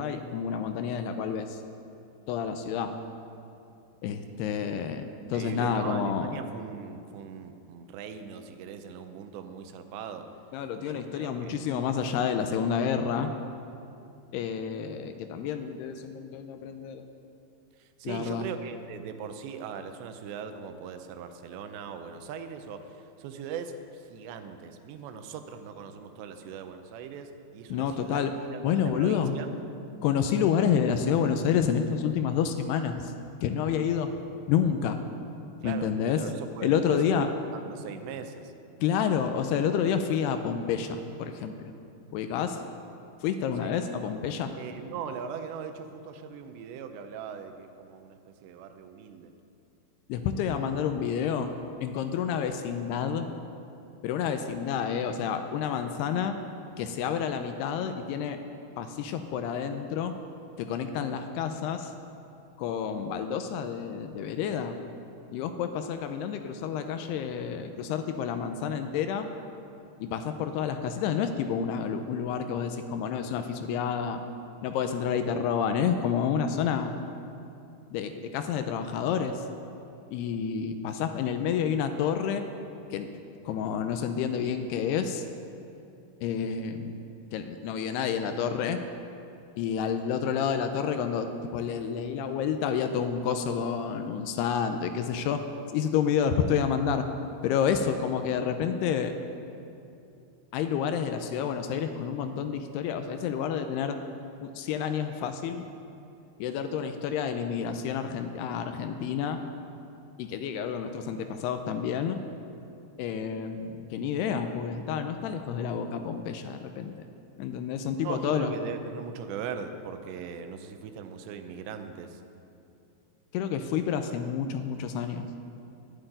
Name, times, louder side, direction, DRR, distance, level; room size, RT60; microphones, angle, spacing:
voice 1, 0.0-1.6 2.3-2.9 4.0-6.4 10.5-13.3 14.3-17.0 18.0-18.5 27.7-28.3 28.6-29.3 30.0-33.1 33.4-34.1 34.5-35.0 35.6-36.2 36.6-37.3 38.8-41.7 42.1-42.6 43.2-44.5 50.1-51.5 51.8-53.3 54.0-56.4 56.8-58.4 58.8-60.2 60.6-61.9 62.6-64.8 65.3-69.3 70.0-74.2 74.6-76.9 77.9-79.4 80.1-82.5 82.9-83.1 83.5-85.2 86.2-86.9 87.3-88.8 89.6-95.4 95.7-97.1 97.4-99.1 100.5-104.0 104.4-105.7 106.4-109.4 110.2-112.2 113.0-116.9 117.4-118.5 123.3-125.3, left 7 dB, 80° left, 7 dB, 2.5 m, -29 dB
voice 2, 5.3-10.3 10.8-11.6 17.7-28.3 28.5-29.5 35.6-37.1 37.5-38.5 43.6-43.7 44.6-49.3 118.0-122.2, right 7 dB, 80° right, 8 dB, 2.9 m, -40 dB
11.5 x 9.0 x 9.2 m, 2.7 s
omnidirectional pair, 5.2 m